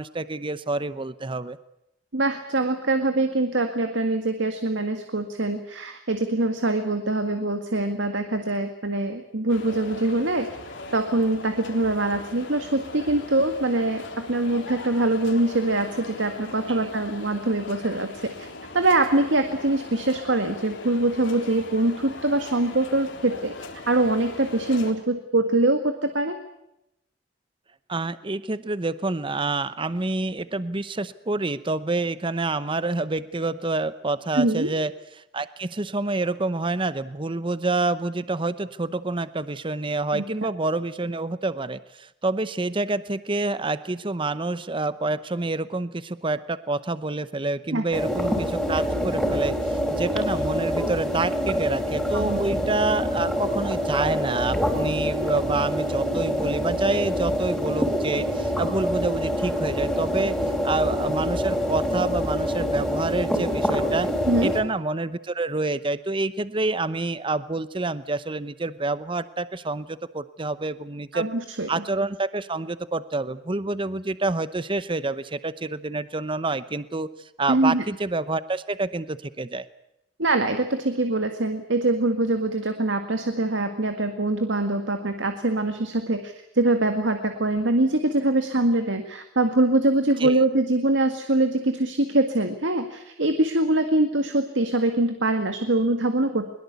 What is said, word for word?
মানুষটাকে গিয়ে সরি বলতে হবে। বাহ! চমৎকারভাবেই কিন্তু আপনি আপনার নিজেকে আসলে ম্যানেজ করছেন। এই যে কিভাবে সরি বলতে হবে বলছেন বা দেখা যায় মানে ভুল বোঝাবুঝি হলে তখন তাকে কিভাবে মানাচ্ছেন। এগুলো সত্যি কিন্তু মানে আপনার মধ্যে একটা ভালো গুণ হিসেবে আছে যেটা আপনার কথাবার্তার মাধ্যমে বোঝা যাচ্ছে। তবে আপনি কি একটা জিনিস বিশ্বাস করেন যে ভুল বোঝাবুঝি বন্ধুত্ব বা সম্পর্কের ক্ষেত্রে আরো অনেকটা বেশি মজবুত করলেও করতে পারে? আ এই ক্ষেত্রে দেখুন আ আমি এটা বিশ্বাস করি। তবে এখানে আমার ব্যক্তিগত কথা আছে হুম, যে আ কিছু সময় এরকম হয় না যে ভুল বোঝাবুঝিটা হয়তো ছোট কোনো একটা বিষয় নিয়ে হয় আচ্ছা। কিংবা বড় বিষয় নিয়েও হতে পারে। তবে সেই জায়গা থেকে আ কিছু মানুষ আ কয়েক সময় এরকম কিছু কয়েকটা কথা বলে ফেলে কিংবা হ্যাঁ, এরকম কিছু কাজ করে ফেলে যেটা না মনের ভিতরে দাগ কেটে রাখে। তো ওইটা আ কখনোই যায় না। আপনি বা বা আমি যতই বলি বা যাই যতই বলুক যে আ ভুল বোঝাবুঝি ঠিক হয়ে যায়। তবে আ আ মানুষের কথা বা মানুষের ব্যবহারের যে বিষয়টা, হুম, এটা না মনের ভিতরে রয়ে যায়। তো এই ক্ষেত্রেই আমি আ বলছিলাম যে আসলে নিজের ব্যবহারটাকে সংযত করতে হবে এবং নিজের অবশ্যই। আচরণটাকে সংযত করতে হবে। ভুল বোঝাবুঝিটা হয়তো শেষ হয়ে যাবে, সেটা চিরদিনের জন্য নয়। কিন্তু আ হ্যাঁ, বাকি হ্যাঁ। যে ব্যবহারটা সেটা কিন্তু থেকে যায়। না, না, এটা তো ঠিকই বলেছেন। এই যে ভুল বোঝাবুঝি যখন আপনার সাথে হয়, আপনি আপনার বন্ধু-বান্ধব বা আপনার কাছের মানুষের সাথে যেভাবে ব্যবহারটা করেন বা নিজেকে যেভাবে সামলে নেন বা ভুল বোঝাবুঝি জি। হলেও যে জীবনে আসলে যে কিছু শিখেছেন, হ্যাঁ? এই বিষয়গুলা কিন্তু সত্যি সবাই কিন্তু পারে না। সবাই অনুধাবনও করতে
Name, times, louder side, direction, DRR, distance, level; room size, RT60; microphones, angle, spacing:
voice 1, 0.0-1.6 16.7-16.8 27.9-34.9 35.3-60.4 60.6-64.1 64.4-71.3 71.7-77.1 77.4-79.6 90.2-90.4, right 2 dB, 25° right, 14 dB, 0.8 m, -27 dB
voice 2, 2.1-10.5 10.9-18.5 18.7-23.5 23.9-26.4 34.3-34.7 40.1-40.2 47.7-47.8 52.1-52.4 64.3-64.5 71.1-71.7 77.5-77.9 80.2-96.5, right 2 dB, 85° right, 7 dB, 1.9 m, -23 dB
sound 1, 9.5-24.9, left 3 dB, 85° left, 3.8 m, -40 dB
sound 2, 47.9-64.6, equal, ahead, 4.2 m, -26 dB
22.5 x 22.0 x 8.2 m, 0.84 s
head